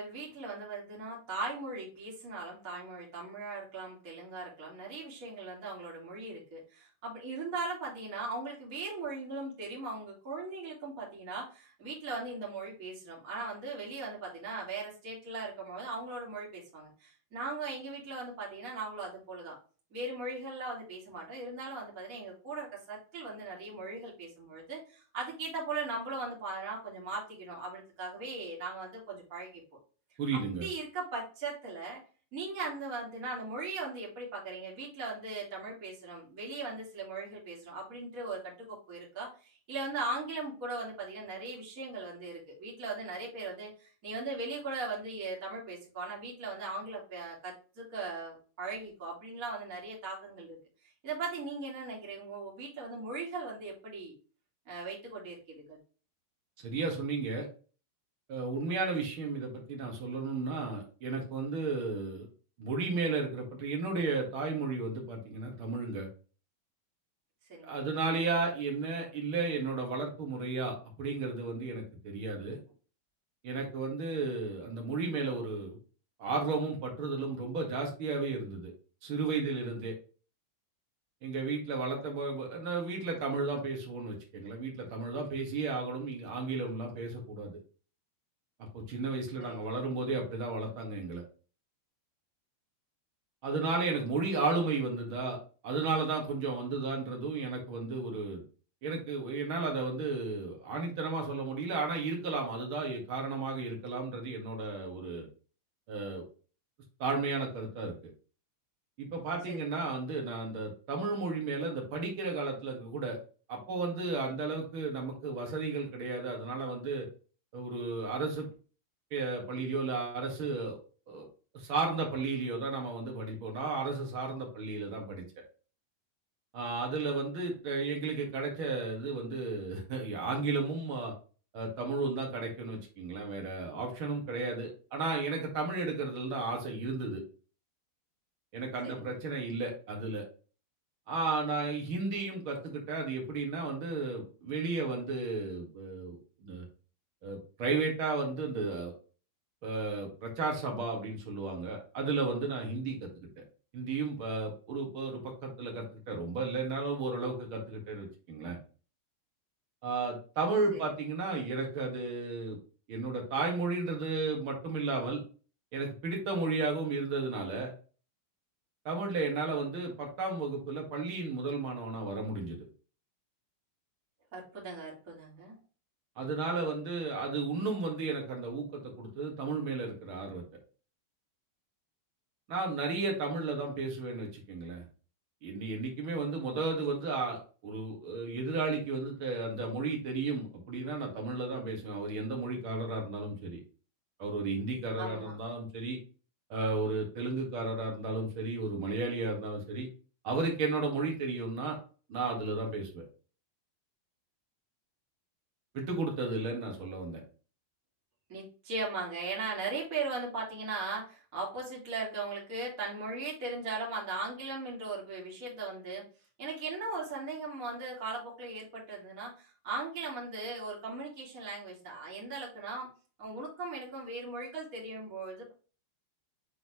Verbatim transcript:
வீட்டில் வந்து பார்த்தீங்கன்னா தாய்மொழி பேசினாலும் தாய்மொழி தமிழா இருக்கலாம், தெலுங்கா இருக்கலாம். நிறைய விஷயங்கள் வந்து அவங்களோட மொழி இருக்கு. அப்படி இருந்தாலும் பார்த்தீங்கன்னா, அவங்களுக்கு வேறு மொழிகளும் தெரியும். அவங்க குழந்தைகளுக்கும் பார்த்தீங்கன்னா, வீட்ல வந்து இந்த மொழி பேசுறோம். ஆனா வந்து வெளிய வந்து பார்த்தீங்கன்னா, வேற ஸ்டேட்லாம் இருக்கும்போது அவங்களோட மொழி பேசுவாங்க. நாங்க எங்க வீட்ல வந்து பார்த்தீங்கன்னா, நாங்களும் அது போல தான். வேறு மொழிகள்லாம் வந்து பேச மாட்டோம். இருந்தாலும் வந்து பார்த்தீங்கன்னா, எங்க கூட இருக்க சர்க்கிள் வந்து நெறைய மொழிகள் பேசும்பொழுது, அதுக்கேத்தா போல நம்மளும் வந்து பார்த்தீங்கன்னா, கொஞ்சம் மாத்திக்கணும் அப்படின்றதுக்காகவே நாங்க வந்து கொஞ்சம் பழகிப்போம். புரியுதுங்க. அப்படி இருக்க பட்சத்துல, நீங்க அந்த வந்துனா அந்த மொழிய வந்து எப்படி பார்க்குறீங்க? வீட்ல வந்து தமிழ் பேசுறோம். வெளிய வந்து சில மொழிகள் பேசுறோம். அப்படின்ட்டு ஒரு கட்டுக்கோப்பு இருக்கா? இல்ல வந்து ஆங்கிலம் கூட வந்து பார்த்தீங்கன்னா, நெறைய விஷயங்கள் வந்து இருக்கு. வீட்ல வந்து நெறைய பேர் வந்து, "நீ வந்து வெளிய கூட வந்து எ தமிழ் பேசிக்கோ. ஆனா வீட்ல வந்து ஆங்கிலம் ப கத்துக்க பழகிக்கோ." அப்படின்லாம் வந்து நெறைய தாக்கங்கள் இருக்கு. இத பத்தி நீங்க என்ன நெனைக்கிறீங்க? உங்க வீட்ல வந்து மொழிகள் வந்து எப்படி அ வைத்துக் கொண்டிருக்கிறீர்கள்? சரியா சொன்னீங்க. அ உண்மையான விஷயம் இத பத்தி நான் சொல்லணும்னா, எனக்கு வந்து மொழி மேல இருக்கிற பற்று என்னுடைய தாய்மொழி வந்து பார்த்தீங்கன்னா தமிழுங்க. சரிங்க. அதனாலயா என்ன, இல்ல என்னோட வளர்ப்பு முறையா அப்படிங்கிறது வந்து எனக்கு தெரியாது. எனக்கு வந்து அந்த மொழி மேல ஒரு ஆர்வமும், பற்றுதலும் ரொம்ப ஜாஸ்தியாவே இருந்தது. சிறு வயதிலிருந்தே. எங்க வீட்ல வளர்த்த ப ப நான் வீட்ல தமிழ் தான் பேசுவோம்னு வச்சுக்கங்களேன். வீட்ல தமிழ் தான் பேசியே ஆகணும். இங்க ஆங்கிலம்லாம் பேசக்கூடாது. அப்போ சின்ன வயசுல நாங்க சரிங்க. வளரும்போதே அப்படிதான் வளர்த்தாங்க எங்கள. அதனால எனக்கு மொழி ஆளுமை வந்ததா, அதனால தான் கொஞ்சம் வந்ததான்றதும் எனக்கு வந்து ஒரு எனக்கு என்னால அத வந்து ஆணித்தனமா சொல்ல முடியல. ஆனா இருக்கலாம். அதுதான் எ காரணமாக இருக்கலாம்ன்றது என்னோட ஒரு அ தாழ்மையான கருத்தா இருக்கு. இப்ப சரி. பார்த்தீங்கன்னா வந்து, நான் அந்த தமிழ் மொழி மேல இந்த படிக்கிற காலத்துல கூட, அப்போ வந்து அந்த அளவுக்கு நமக்கு வசதிகள் கிடையாது. அதனால வந்து ஒரு அரசு பெ பள்ளியிலயோ, இல்ல அரசு அ சார்ந்த பள்ளியிலயோ தான் நம்ம வந்து படிப்போம். நான் அரசு சார்ந்த பள்ளியில தான் படிச்சேன். அ அதுல வந்து த எங்களுக்கு கிடைச்ச இது வந்து ஆங்கிலமும், அ தமிழும் தான் கிடைக்கும்னு வச்சுக்கங்களேன். வேற ஆப்ஷனும் கிடையாது. ஆனா எனக்கு தமிழ் எடுக்கிறதுல தான் ஆசை இருந்தது. எனக்கு அந்த சரிங்க. பிரச்சனை இல்ல அதுல. ஆ நான் ஹிந்தியும் கத்துக்கிட்டேன். அது எப்படின்னா வந்து வெளிய வந்து ப இந்த அ பிரைவேட்டா வந்து இந்த அ பிரச்சார் சபா அப்படின்னு சொல்லுவாங்க. அதுல வந்து நான் ஹிந்தி கத்துக்கிட்டேன். ஹிந்தியும் ப ஒரு ஒரு பக்கத்துல கத்துக்கிட்டேன். ரொம்ப இல்லன்னாலும் ஓரளவுக்கு கத்துக்கிட்டேன்னு வச்சுக்கங்களேன். ஆ தமிழ் சரி. பார்த்தீங்கன்னா, எனக்கு அது என்னோட தாய்மொழின்றது மட்டும் இல்லாமல், எனக்கு பிடித்த மொழியாகவும் இருந்ததுனால, தமிழ்ல என்னால வந்து பத்தாம் வகுப்புல பள்ளியின் முதல் மாணவனா வர முடிஞ்சது. அற்புதங்க, அற்புதங்க. அதனால வந்து அது உன்னும் வந்து எனக்கு அந்த ஊக்கத்த குடுத்தது, தமிழ் மேல இருக்கிற ஆர்வத்த. நான் நெறைய தமிழ்ல தான் பேசுவேன்னு வச்சுக்கங்களேன். என்னை என்னைக்குமே வந்து முதலாவது வந்து அ ஒரு அ எதிராளிக்கு வந்து த அந்த மொழி தெரியும் அப்படின்னா, நான் தமிழ்ல தான் பேசுவேன். அவர் எந்த மொழிக்காரரா இருந்தாலும் சரி. அவர் ஒரு ஹிந்திக்காரரா ஆமா. இருந்தாலும் சரி, அ ஒரு தெலுங்குக்காரரா இருந்தாலும் சரி, ஒரு மலையாளியா இருந்தாலும் சரி, அவருக்கு என்னோட மொழி தெரியும்னா, நான் அதுல தான் பேசுவேன். விட்டுக் குடுத்தது இல்லன்னு நான் சொல்ல வந்தேன். நிச்சயமாங்க. ஏன்னா நெறைய பேர் வந்து பார்த்தீங்கன்னா, ஆப்போசிட்ல இருக்கவங்களுக்கு தன் மொழியே தெரிஞ்சாலும், அந்த ஆங்கிலம் என்ற ஒரு வி விஷயத்த வந்து எனக்கு என்ன ஒரு சந்தேகம் வந்து காலப்போக்குல ஏற்பட்டதுன்னா, ஆங்கிலம் வந்து ஒரு கம்யூனிகேஷன் லாங்குவேஜ் தான். எந்த அளவுக்குன்னா, உனக்கும் எனக்கும் வேறு மொழிகள் தெரியும்பொழுது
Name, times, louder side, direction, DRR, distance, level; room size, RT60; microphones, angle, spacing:
voice 1, 0.0-19.6 19.9-29.6 30.3-32.0 32.3-50.6 51.0-54.1 54.7-55.8 67.5-67.8 89.4-89.6 109.5-109.8 138.8-139.2 160.7-160.8 174.3-175.6 195.0-195.4 208.3-216.0 216.4-222.9 223.2-225.5, right 3 dB, 30° right, -4 dB, 1.8 m, -39 dB
voice 2, 30.2-30.7 56.6-57.5 58.3-62.3 62.6-66.1 67.6-72.6 73.4-75.8 76.2-78.7 79.0-79.9 81.2-87.6 88.7-91.2 93.4-98.4 98.8-105.3 105.9-106.2 107.0-107.9 109.0-113.2 113.5-117.1 117.5-118.5 119.1-120.8 121.1-121.2 121.5-125.2 126.5-131.1 131.5-137.2 138.5-140.2 141.1-146.6 147.2-148.9 149.6-153.3 153.7-158.6 159.8-162.6 162.9-165.2 165.7-167.7 168.8-172.6 176.2-180.4 182.5-184.8 185.4-193.6 194.2-196.0 196.5-199.9 200.2-201.8 202.1-203.0 205.7-207.2, right 3 dB, 55° right, 0 dB, 1.4 m, -34 dB
7.7 x 3.9 x 3.1 m, 0.36 s
omnidirectional pair, 5.4 m